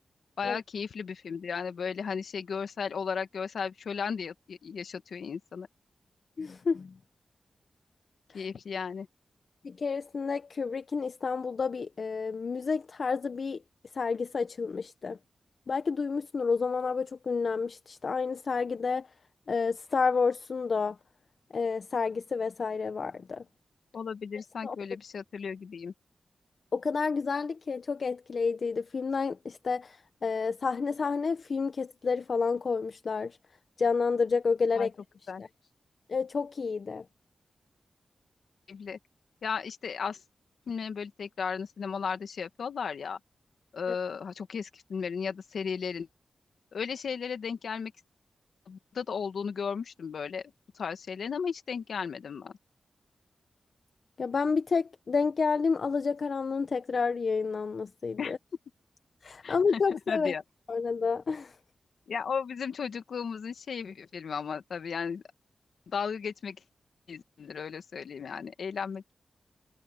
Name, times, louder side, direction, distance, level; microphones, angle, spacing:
voice 1, 0.4-5.7 8.3-9.1 23.9-25.9 34.8-34.9 35.3-35.4 38.7-39.0 39.4-40.2 40.7-43.2 43.7-46.1 46.7-47.9 48.7-52.5 58.2-58.4 59.4-60.4 62.1-65.2 65.9-66.6 67.1-69.1, left 6 dB, 80° left, 2.0 m, -35 dB
voice 2, 6.4-6.9 8.3-8.5 9.6-13.6 13.9-15.2 15.7-19.1 19.5-21.0 21.5-23.4 24.6-24.8 26.7-33.4 33.8-34.9 35.4-35.5 36.1-37.0 54.2-58.4 59.2-60.3 60.7-61.5, left 5 dB, 65° left, 0.9 m, -30 dB
cardioid pair, 45°, 0 cm